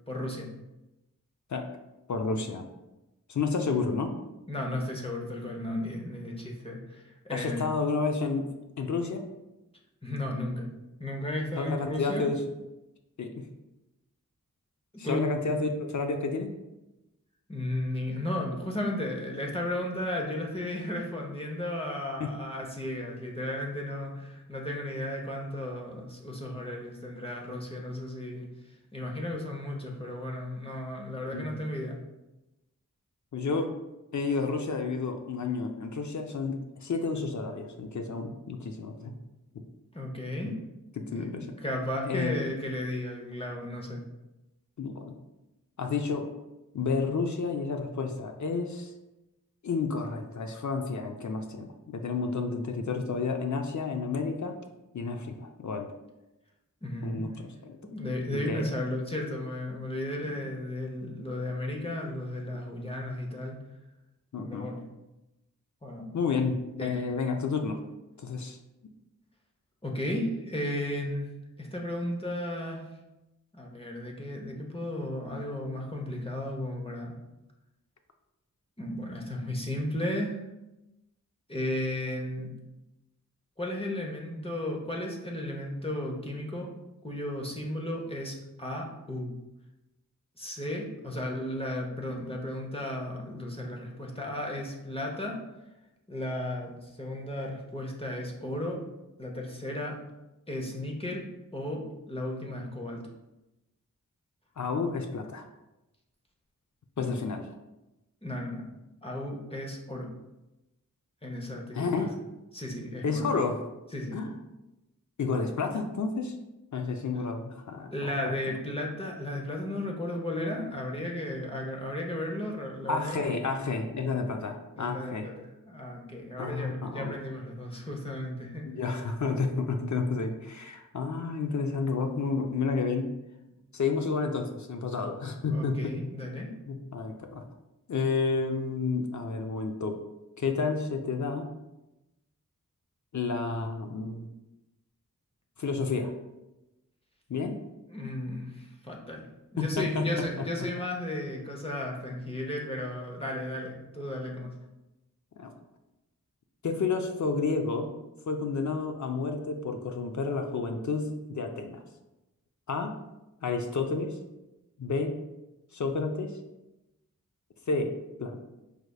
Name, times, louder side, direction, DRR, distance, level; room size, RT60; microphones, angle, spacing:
voice 1, 0.1-0.5 4.5-7.7 10.0-10.7 11.0-12.2 15.0-15.2 17.5-28.5 28.9-32.0 39.9-40.5 41.0-41.3 41.6-44.0 56.8-57.3 57.9-63.6 64.4-64.8 65.8-66.2 66.8-67.1 69.8-71.3 71.6-72.8 73.5-77.2 78.8-80.4 81.5-82.5 83.6-86.7 87.0-89.3 90.4-95.4 96.1-98.8 99.2-100.0 100.5-101.2 101.5-103.0 107.0-107.1 108.2-108.7 109.0-110.1 111.2-112.1 112.5-113.3 113.9-114.2 117.1-117.3 117.9-123.2 124.8-128.7 135.5-136.5 147.9-149.3 149.5-154.5, left 1 dB, 15° left, 0 dB, 0.8 m, -34 dB
voice 2, 2.1-2.7 3.3-4.2 7.3-8.5 8.8-9.2 11.6-12.4 13.2-13.5 15.0-16.5 22.2-22.3 31.3-31.7 33.3-33.7 34.1-39.2 39.5-39.6 41.0-41.5 42.0-42.5 44.8-45.2 45.8-46.3 46.7-48.9 49.6-54.5 54.9-55.9 57.0-57.8 58.3-58.7 60.2-60.4 64.3-64.7 66.1-67.8 68.2-68.6 104.6-105.5 107.0-107.4 111.7-112.1 113.0-113.6 114.1-114.4 115.2-116.4 116.7-118.4 122.9-125.3 126.4-127.2 128.6-133.1 133.7-136.0 136.7-137.4 137.9-140.0 140.4-141.5 143.1-144.3 145.6-146.1 147.3-147.6 149.6-150.3 150.6-150.7 155.4-155.5 156.6-157.9 158.3-161.8 162.7-163.0 163.4-164.2 164.8-165.2 165.7-166.3 167.7-168.4, left 4 dB, 60° left, 5 dB, 0.4 m, -30 dB
4.9 x 3.2 x 2.3 m, 0.97 s
wide cardioid pair, 60°, 33 cm